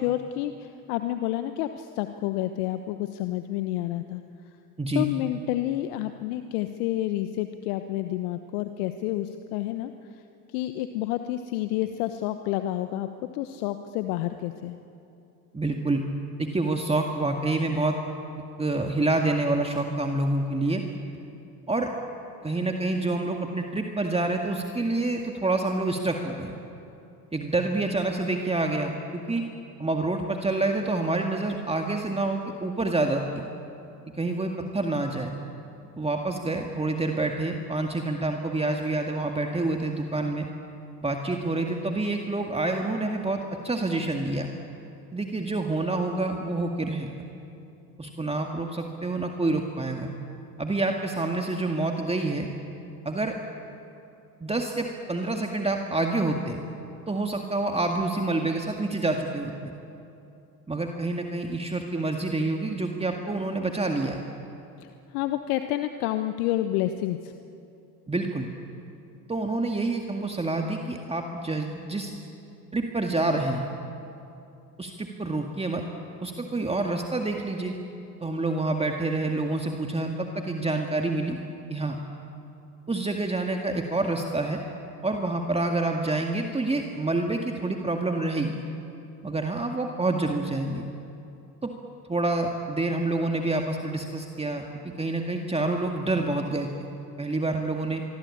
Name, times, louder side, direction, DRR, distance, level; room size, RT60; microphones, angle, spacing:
voice 1, 0.0-4.2 4.9-9.9 10.5-13.1 13.3-14.8 64.8-64.9 65.1-67.3, left 14 dB, 70° left, 9 dB, 1.1 m, -29 dB
voice 2, 4.8-5.1 15.5-16.0 16.4-18.0 18.6-20.8 21.7-21.9 22.4-26.5 27.3-29.5 29.8-33.4 34.2-35.3 36.0-40.5 41.0-44.5 45.1-47.1 48.0-50.1 50.6-52.5 53.0-53.3 54.4-56.6 57.1-59.5 60.7-64.2 68.1-68.5 69.3-72.1 72.7-73.6 74.8-75.8 76.2-77.7 78.2-81.4 81.7-82.0 82.9-84.6 85.0-88.6 89.2-90.8 91.6-91.7 92.1-94.6 95.0-96.9 97.2-98.0, right 2 dB, 10° right, 2 dB, 2.1 m, -27 dB
25.0 x 22.5 x 8.7 m, 2.7 s
hypercardioid pair, 75°, 47 cm